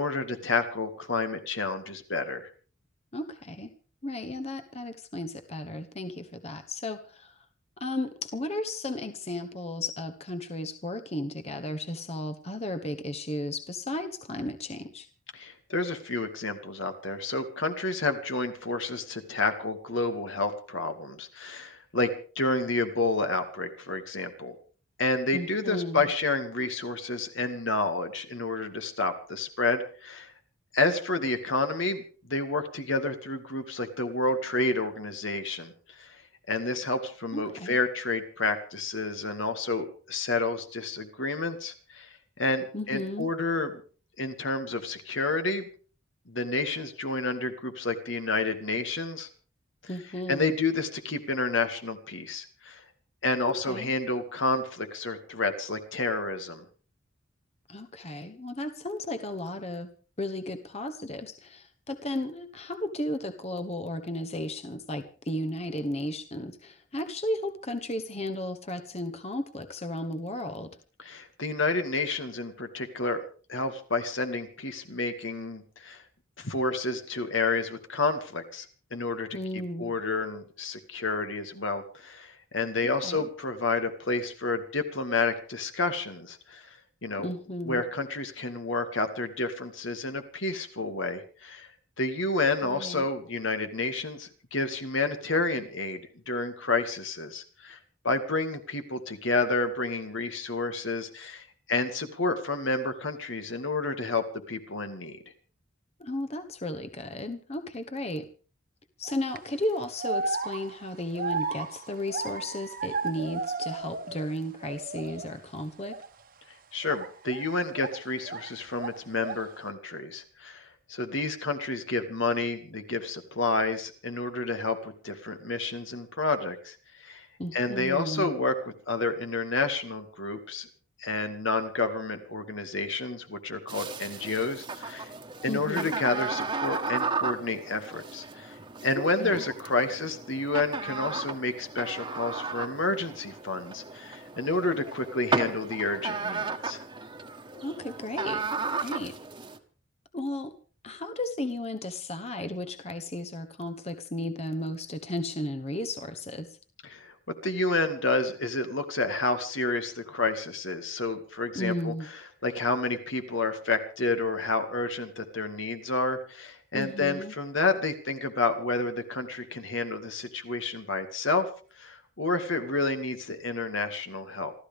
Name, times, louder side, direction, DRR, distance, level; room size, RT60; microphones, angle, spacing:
voice 1, 0.0-2.5 15.3-22.1 22.4-24.6 25.0-30.3 30.7-35.7 36.0-36.2 36.5-42.1 42.4-43.8 44.2-45.7 46.3-49.3 50.3-52.8 53.2-56.6 71.0-73.2 73.5-76.0 76.4-78.7 78.9-79.4 79.8-86.6 87.0-87.3 87.7-91.7 92.0-96.0 96.3-97.8 98.0-105.2 116.7-127.3 127.5-128.6 128.9-130.7 131.0-135.1 135.4-146.8 156.8-161.9 162.4-171.5 171.8-174.5, left 3 dB, 75° left, 7 dB, 2.2 m, -30 dB
voice 2, 3.1-3.7 4.0-7.5 7.8-15.1 25.3-26.1 37.3-37.8 42.7-43.3 49.9-50.5 53.5-53.9 57.7-59.9 60.2-70.7 79.3-79.9 83.0-83.3 87.2-87.8 92.6-93.1 106.0-108.3 109.0-115.9 127.4-128.3 135.4-135.9 139.2-139.4 147.5-148.5 148.8-149.2 150.1-150.5 150.8-156.6 161.5-162.1 166.7-167.4, left 1 dB, 30° left, 9 dB, 1.1 m, -34 dB
sound 1, 109.0-109.4 110.0-114.3 114.6-115.4 115.8-116.1 116.8-118.5 118.7-119.5, right 3 dB, 45° right, 1.2 m, -34 dB
sound 2, 133.7-149.6, right 4 dB, 25° right, 1.3 m, -34 dB
28.0 x 13.0 x 3.6 m, 0.39 s
head